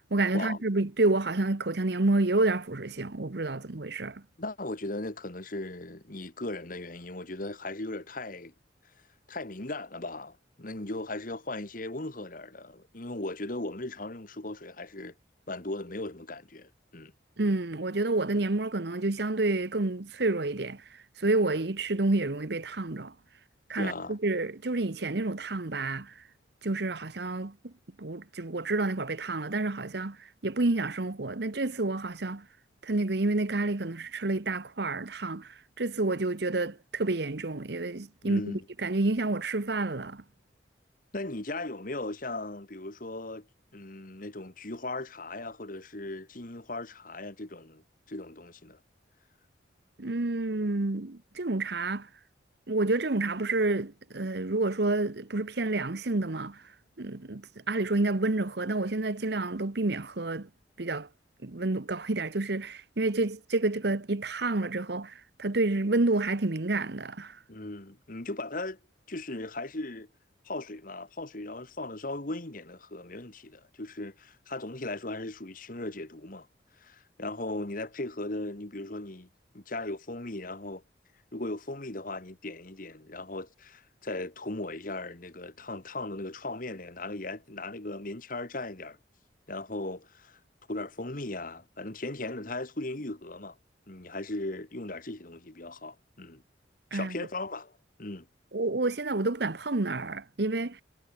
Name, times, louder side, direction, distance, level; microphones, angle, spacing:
voice 1, 0.1-4.2 17.4-20.8 21.2-23.1 23.7-26.1 26.6-27.7 28.0-30.2 30.4-32.4 32.8-40.2 50.0-52.1 52.7-56.6 57.0-60.5 60.8-61.1 61.4-65.1 65.4-67.4 96.9-97.1 98.5-100.8, right 2 dB, 60° right, 1.1 m, -29 dB
voice 2, 4.4-8.5 9.3-15.1 15.5-17.1 23.8-24.2 38.2-38.6 41.1-43.5 43.7-48.8 67.5-68.8 69.1-70.1 70.4-76.5 76.8-79.3 79.5-80.8 81.3-89.0 89.5-90.4 90.7-93.6 93.9-96.4 96.9-98.3, left 2 dB, 45° left, 1.7 m, -38 dB
head